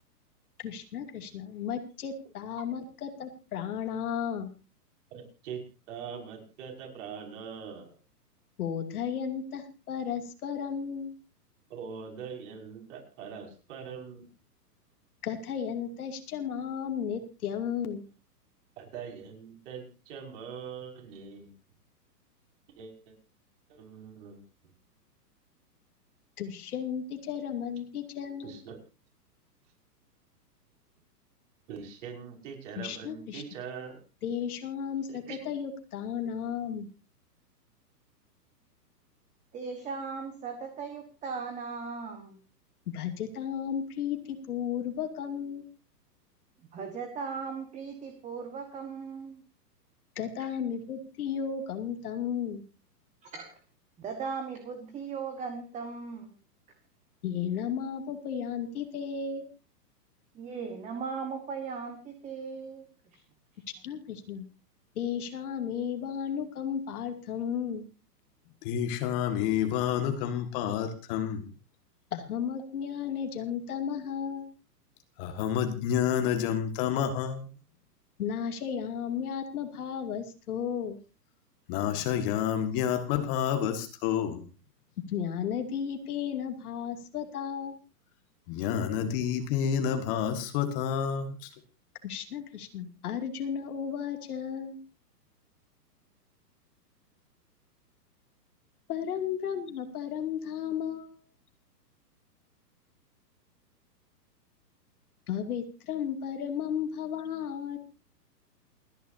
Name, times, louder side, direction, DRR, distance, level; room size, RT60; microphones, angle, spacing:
voice 1, 0.6-4.5 8.6-11.1 15.2-18.0 26.4-28.5 32.8-33.4 34.2-36.9 42.9-45.6 50.2-52.6 57.2-59.5 63.8-64.5 64.9-67.8 72.1-74.5 78.2-81.0 85.1-87.8 92.0-94.8 98.9-101.1 105.3-107.8, left 8 dB, 60° left, 6 dB, 2.7 m, -34 dB
voice 2, 5.1-5.6 5.9-7.9 11.7-14.3 18.8-21.5 22.8-23.2 23.7-24.4 28.4-28.8 31.7-34.0 35.1-35.4, right 6 dB, 45° right, 2 dB, 6.1 m, -42 dB
voice 3, 39.5-42.4 46.7-49.4 50.4-50.5 53.2-53.6 54.0-56.3 60.3-62.8 63.1-63.2, right 5 dB, 15° right, 6 dB, 1.4 m, -38 dB
voice 4, 68.6-71.5 75.2-77.5 81.7-84.4 88.5-91.5, left 9 dB, 35° left, 7 dB, 1.8 m, -29 dB
29.0 x 10.0 x 2.7 m, 0.30 s
hypercardioid pair, 145°, 49 cm